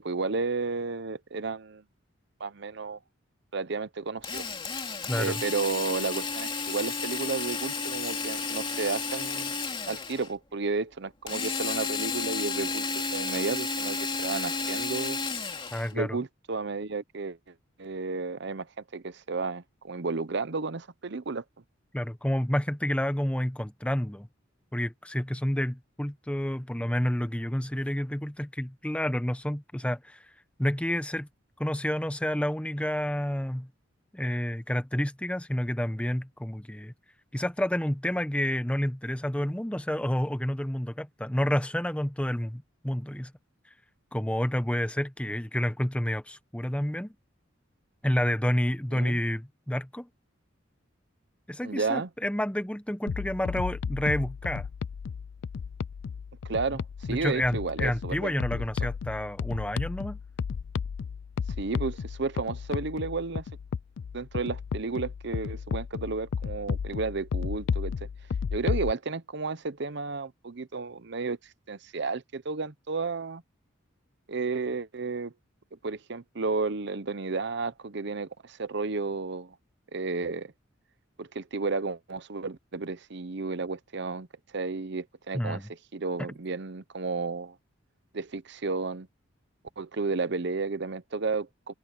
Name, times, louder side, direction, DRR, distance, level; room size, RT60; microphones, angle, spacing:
voice 1, 0.0-1.8 2.4-3.0 3.5-4.5 5.2-9.6 9.9-15.2 15.9-17.5 17.8-21.4 48.9-49.2 51.6-52.1 56.4-58.3 61.6-63.4 64.1-67.9 68.5-71.4 71.7-73.4 74.3-75.3 75.8-79.5 79.9-80.5 81.2-84.3 84.5-85.6 85.9-87.6 88.1-89.1 89.8-91.7, right 4 dB, 60° right, 0.8 m, -32 dB
Drill, 4.2-10.3 11.3-15.9, left 4 dB, 25° left, 2.9 m, -32 dB
voice 2, 5.1-5.4 15.7-16.2 21.9-24.3 24.7-30.3 30.6-31.3 31.6-33.7 34.1-36.9 37.3-43.3 44.1-47.1 48.0-50.1 51.5-54.7 57.1-60.2 85.3-85.7, equal, 5° left, 0.8 m, -29 dB
sound 1, 53.1-68.9, left 6 dB, 65° left, 0.4 m, -34 dB
open air
head